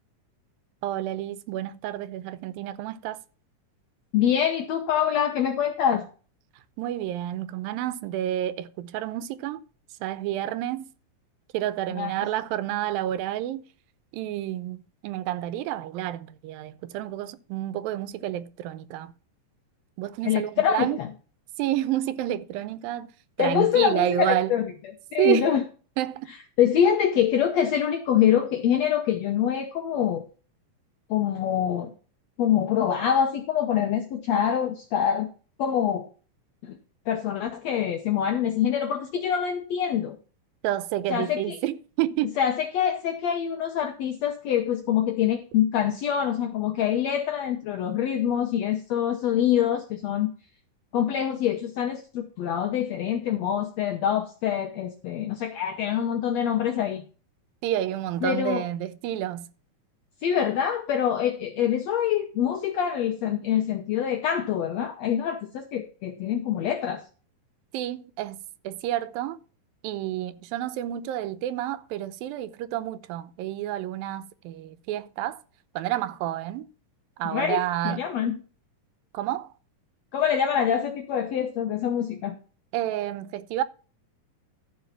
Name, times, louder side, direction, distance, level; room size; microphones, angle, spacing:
voice 1, 0.8-3.2 6.8-9.6 10.0-10.9 11.5-13.6 14.1-19.1 20.0-21.0 21.6-23.1 23.4-24.5 25.2-25.5 26.0-26.3 40.6-42.3 57.6-59.5 67.7-68.4 68.6-69.4 69.8-75.4 75.8-76.7 77.2-78.0 79.1-79.5 82.7-83.6, right 13 dB, 90° right, 2.5 m, -29 dB
voice 2, 4.1-6.1 11.9-12.1 20.2-21.1 23.4-24.7 25.1-25.6 26.6-30.2 31.1-31.9 32.4-35.3 35.6-36.1 36.6-36.8 37.1-40.2 41.1-41.6 42.4-50.3 50.9-57.0 58.2-58.6 60.2-67.0 77.2-78.4 80.1-82.4, left 9 dB, 75° left, 1.5 m, -25 dB
13.5 x 4.7 x 5.7 m
omnidirectional pair, 4.0 m